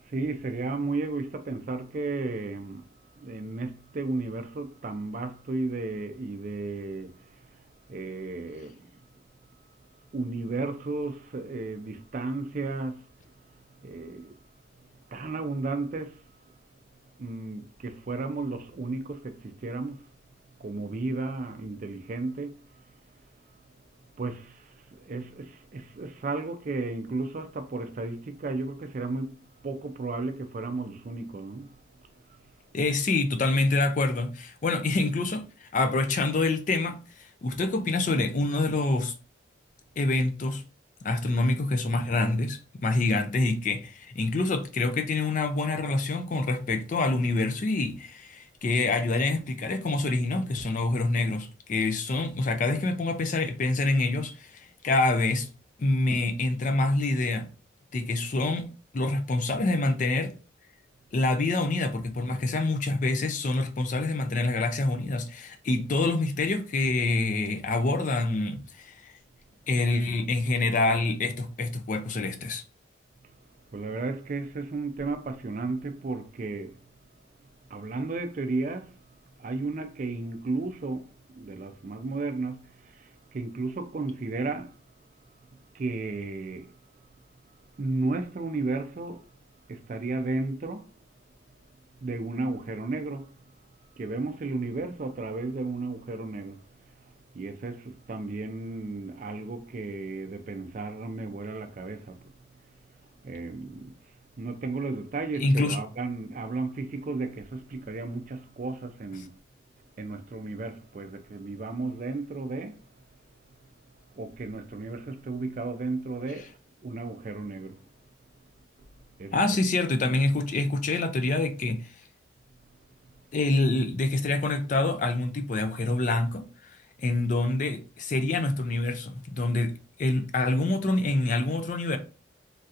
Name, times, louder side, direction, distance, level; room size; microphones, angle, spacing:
voice 1, 0.0-2.9 3.2-9.2 10.1-13.1 13.8-14.4 15.1-16.2 17.2-20.0 20.6-22.9 24.2-31.8 32.3-32.4 73.7-76.8 77.7-78.9 79.4-84.8 85.7-86.7 87.8-89.3 89.7-90.9 92.0-93.3 94.0-102.3 103.2-103.9 104.4-109.3 110.0-112.8 114.1-117.8 119.2-119.3, right 3 dB, 40° right, 0.3 m, -34 dB
voice 2, 32.7-39.1 40.0-40.6 41.0-55.5 55.8-57.5 57.9-60.3 61.1-69.1 69.7-72.6 105.4-105.8 119.3-121.9 123.3-126.7 127.0-129.7 130.0-132.0, left 2 dB, 40° left, 0.4 m, -26 dB
3.1 x 2.7 x 2.4 m
head